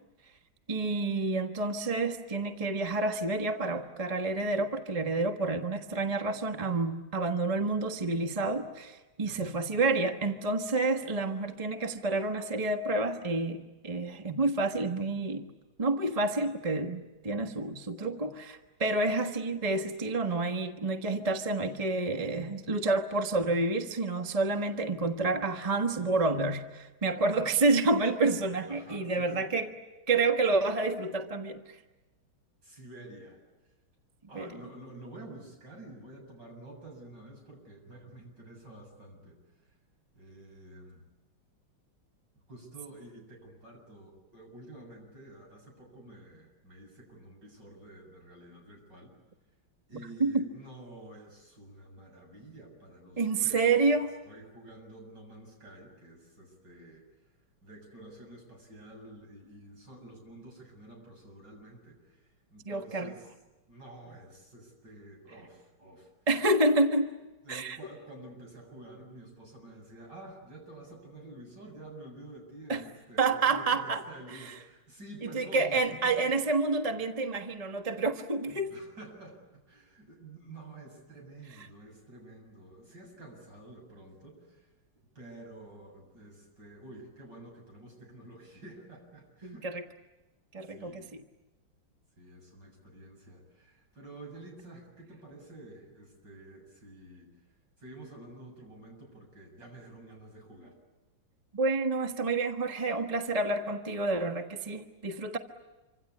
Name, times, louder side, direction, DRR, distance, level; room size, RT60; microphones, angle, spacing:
voice 1, 0.7-15.5 15.8-29.7 30.1-31.7 34.3-34.5 50.2-50.4 53.2-54.1 62.7-63.1 66.3-67.1 67.5-67.8 72.7-72.8 73.2-74.0 75.3-78.8 89.4-89.8 90.5-91.0 101.5-105.4, right 3 dB, 20° right, 5 dB, 1.1 m, -29 dB
voice 2, 28.3-29.5 32.6-33.4 34.3-39.4 40.1-41.0 42.5-49.1 49.9-53.7 54.3-57.0 57.6-63.3 63.7-66.1 67.4-76.4 78.7-89.7 90.6-91.2 92.2-97.4 97.8-100.7, right 2 dB, 55° right, 1 dB, 8.3 m, -49 dB
27.0 x 26.0 x 8.5 m, 1.1 s
omnidirectional pair, 2.3 m